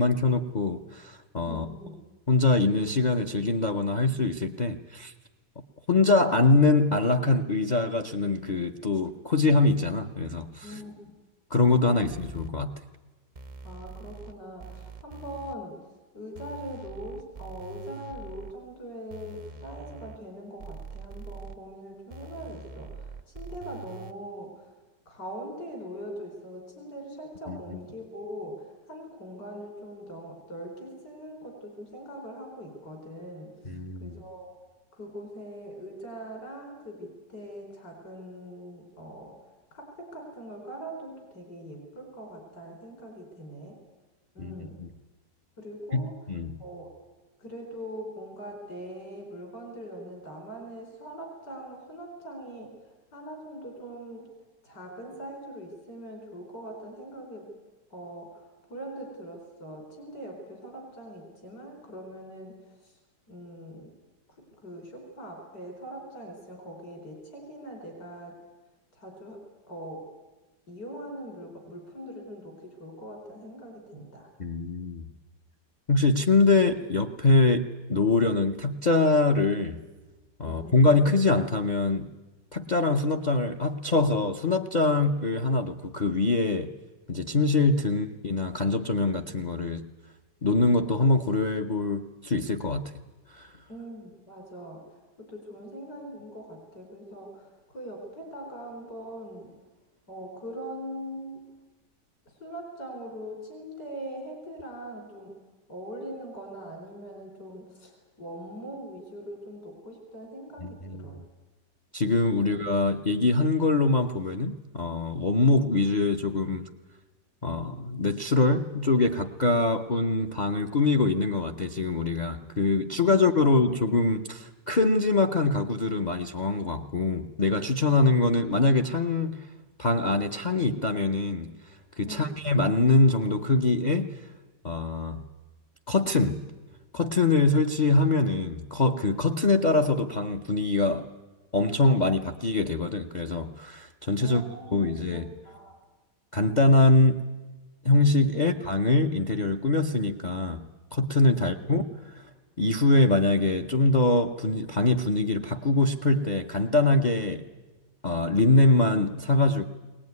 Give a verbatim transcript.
만 켜놓고 어, 혼자 있는 시간을 즐긴다거나 할 수 있을 때 혼자 앉는 안락한 의자가 주는 그 또 코지함이 있잖아. 그래서 음, 그런 것도 하나 있으면 좋을 것 같아. 아, 그렇구나. 한번 의자를 놓을, 어, 의자를 놓을 정도의 사이즈가 되는 것 같아. 한번 고민을 좀 해봐야겠어. 침대가 너무 가운데에 놓여져 있어서 침대를 살짝 음, 옮기고 한 공간을 좀 더 넓게 쓰는 것도 좀 생각을 하고 있거든. 음, 그래서 그곳에 의자랑 그 밑에 작은 어, 카펫 같은 걸 깔아둬도 되게 예쁠 것 같다는 생각이 드네. 음. 음, 그리고 음, 어, 그래도 뭔가 내 물건들 넣는 나만의 서랍장, 수납장이 하나 정도 좀 작은 사이즈로 있으면 좋을 것 같다는 생각이 어, 불현듯 들었어. 침대 옆에 서랍장이 있지만 그러면은 음, 그, 그 소파 앞에 서랍장 있으면 거기에 내 책이나 내가 자주 어, 이용하는 물건, 물품들을 좀 놓기 좋을 것 같다는 생각이 든다. 음. 혹시 침대 옆에 놓으려는 탁자를 어, 음. 공간이 크지 않다면 탁자랑 수납장을 합쳐서 수납장을 하나 놓고 그 위에 이제 침실 등이나 간접 조명 같은 거를 놓는 것도 한번 고려해 볼 수 있을 것 같아. 음, 맞아. 그것도 좋은 생각인 것 같아. 그래서 그 옆에다가 한번, 어, 그런 수납장으로 침대 헤드랑 좀 어울리는 거나 아니면 좀 원목 위주로 좀 놓고 싶다는 생각이 들어. 음. 지금 우리가 얘기한 걸로만 보면은 어, 원목 위주의 조금 어, 내추럴 쪽에 가까운 방을 꾸미고 있는 것 같아, 지금 우리가. 그, 추가적으로 조금 큼지막한 가구들은 많이 정한 것 같고, 내가 추천하는 거는, 만약에 창, 방 안에 창이 있다면은, 그 음, 창에 맞는 정도 크기의, 어, 커튼, 커튼을 설치하면은, 커, 그 커튼에 따라서도 방 분위기가 엄청 많이 바뀌게 되거든. 그래서 전체적으로 어, 이제, 그렇겠다. 간단한 형식의 방을 인테리어를 꾸몄으니까 커튼을 달고 이후에 만약에 좀 더 방의 분위기를 바꾸고 싶을 때 간단하게 어, 린넨만 사가지고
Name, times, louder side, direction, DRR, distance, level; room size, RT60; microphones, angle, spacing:
voice 1, 0.0-1.7 2.3-5.1 5.9-10.8 11.5-12.7 27.5-27.6 33.6-34.2 44.4-44.9 45.9-46.6 74.4-75.0 75.9-79.8 80.4-82.1 82.5-86.7 87.1-89.9 90.4-92.8 93.4-93.5 110.6-111.2 111.9-116.7 117.4-129.4 129.8-131.5 132.0-134.2 134.6-135.2 135.9-136.4 136.9-141.1 141.5-144.4 144.7-145.3 146.3-147.2 147.8-150.6 150.9-151.8 152.6-157.4 158.0-159.6, left 3 dB, 40° left, 6 dB, 0.6 m, -23 dB
voice 2, 1.4-1.9 10.6-11.1 11.8-12.0 13.6-15.9 16.1-24.7 25.1-34.5 34.9-39.3 39.7-43.8 44.3-44.8 45.6-46.2 46.6-46.9 47.4-52.7 53.1-54.3 54.6-57.5 57.9-62.6 62.8-62.9 63.3-63.9 64.6-68.3 68.9-69.4 69.7-70.1 70.7-74.3 80.4-81.0 93.7-99.5 100.1-101.5 102.3-105.3 105.7-111.2 112.4-112.6 123.1-123.6 132.1-132.4 144.2-144.8 145.1-145.7 148.3-148.5 151.3-151.7, equal, 70° left, 2 dB, 5.0 m, -42 dB
sound 1, 12.1-12.5 13.3-14.3 14.6-15.5 16.3-18.5 19.1-20.2 20.6-21.6 22.1-24.1, right 3 dB, 45° right, 0.6 m, -43 dB
21.0 x 19.0 x 9.5 m, 1.2 s
omnidirectional pair, 1.9 m